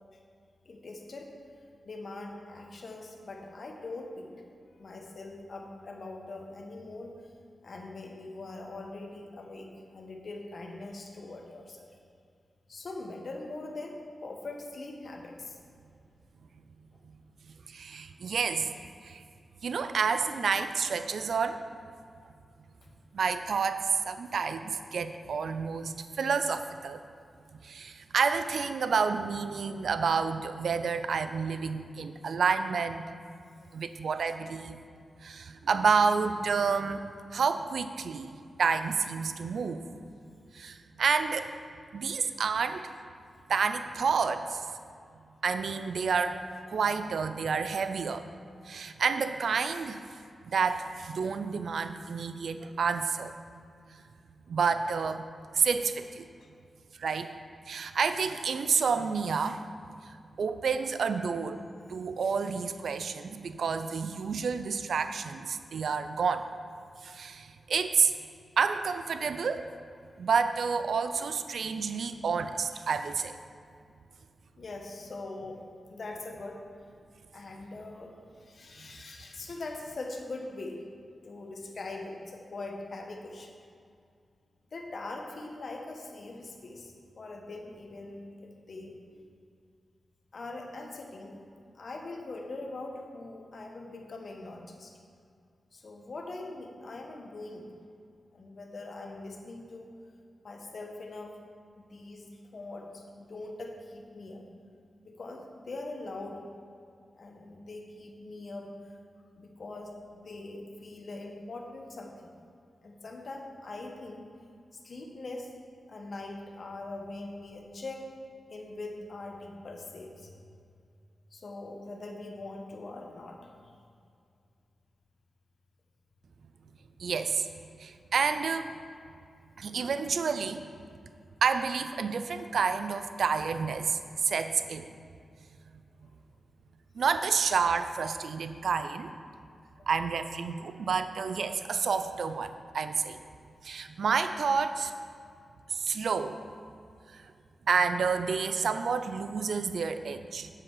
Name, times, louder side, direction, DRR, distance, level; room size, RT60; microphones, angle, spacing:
voice 1, 0.6-1.4 1.8-4.3 4.7-7.2 7.6-11.9 12.7-15.6 22.8-22.9 33.4-33.7 43.4-43.5 56.4-56.5 74.6-76.6 77.3-80.8 81.2-83.5 84.7-88.9 90.3-91.4 91.7-95.0 95.7-97.7 98.3-99.9 100.4-101.3 101.7-102.3 102.5-104.4 105.0-106.4 107.2-109.0 109.4-112.3 112.8-114.3 114.8-115.5 115.9-118.1 118.5-120.4 121.3-123.5 139.8-139.9 140.5-140.9, left 2 dB, 60° left, 2 dB, 1.1 m, -42 dB
voice 2, 17.7-18.7 19.0-19.2 19.6-21.6 23.1-27.0 27.6-33.0 33.7-34.8 35.2-37.0 37.3-39.8 40.5-41.5 41.9-42.9 43.5-44.7 45.4-46.4 46.7-48.3 48.6-50.0 50.4-53.3 54.5-55.3 55.5-56.3 57.0-57.3 57.7-59.6 60.1-61.6 61.9-66.5 67.0-68.1 68.6-69.7 70.2-73.4 127.0-127.5 127.8-128.7 129.6-130.6 131.4-134.9 136.9-139.1 139.9-143.2 143.6-144.9 145.7-146.4 147.1-147.2 147.7-150.5, right 5 dB, 80° right, 10 dB, 0.4 m, -29 dB
7.5 x 7.5 x 4.7 m, 2.3 s
cardioid pair, 60°, 0 cm